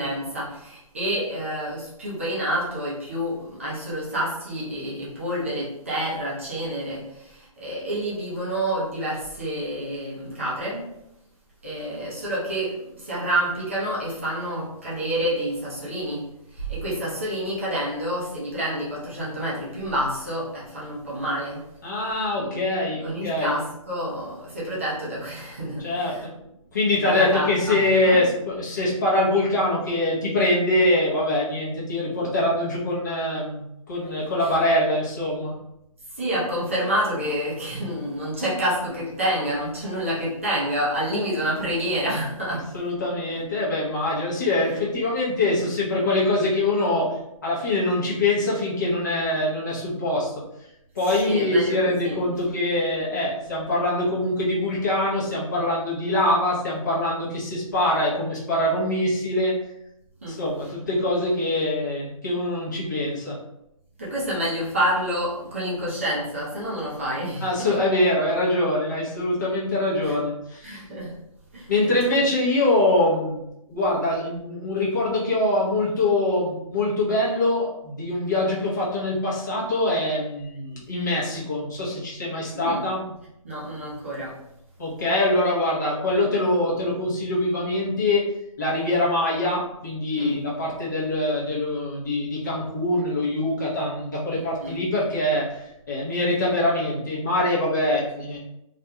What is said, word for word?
e eh, più vai in alto e più hai solo sassi e, e polvere, terra, cenere, e, e lì vivono diverse capre, eh, solo che si arrampicano e fanno cadere dei sassolini, e quei sassolini cadendo, se li prendi quattrocento metri più in basso, eh, fanno un po' male. Ah, ok. Con okay. il casco sei protetto da quello. Certo. Quindi ti ha detto che se, se spara il vulcano che ti prende, vabbè, niente, ti riporteranno giù con, con, con la barella, insomma. Sì, ha confermato che, che non c'è casco che tenga, non c'è nulla che tenga, al limite una preghiera. Assolutamente, beh, immagino. Sì, effettivamente sono sempre quelle cose che uno alla fine non ci pensa finché non è, non è sul posto. Poi sì, si rende sì. conto che eh, stiamo parlando comunque di vulcano, stiamo parlando di lava, stiamo parlando che se spara è come sparare un missile, insomma, tutte cose che, che uno non ci pensa. Per questo è meglio farlo con l'incoscienza, se no non lo fai. Ah, so, è vero, hai ragione, hai assolutamente ragione. Mentre invece io, guarda, un ricordo che ho molto, molto bello di un viaggio che ho fatto nel passato è in Messico, non so se ci sei mai stata. No, non ancora. Ok, allora guarda, quello te lo, te lo consiglio vivamente, la Riviera Maya, quindi la parte del, del, di, di Cancun, lo Yucatan, da quelle parti lì, perché eh, merita veramente. Il mare, vabbè,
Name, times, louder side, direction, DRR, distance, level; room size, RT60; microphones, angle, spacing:
voice 1, 0.0-10.9 11.6-21.6 22.4-22.5 23.0-26.3 27.0-28.2 34.4-34.6 36.1-42.7 44.6-44.8 51.0-52.2 52.5-52.6 60.2-60.4 64.0-67.8 70.0-70.2 70.6-71.2 71.5-71.7 72.0-72.2 82.5-82.8 83.4-84.4 90.1-90.4 94.3-94.8, equal, 20° right, -7 dB, 0.5 m, -28 dB
voice 2, 21.8-23.5 25.8-26.3 26.7-35.5 42.7-50.3 50.9-59.5 60.3-63.4 67.4-70.8 71.7-73.4 73.7-83.0 84.8-88.3 88.6-95.6 95.9-98.4, left 1 dB, 30° left, -6 dB, 0.7 m, -24 dB
2.4 x 2.2 x 2.8 m, 0.83 s
hypercardioid pair, 175°, 18 cm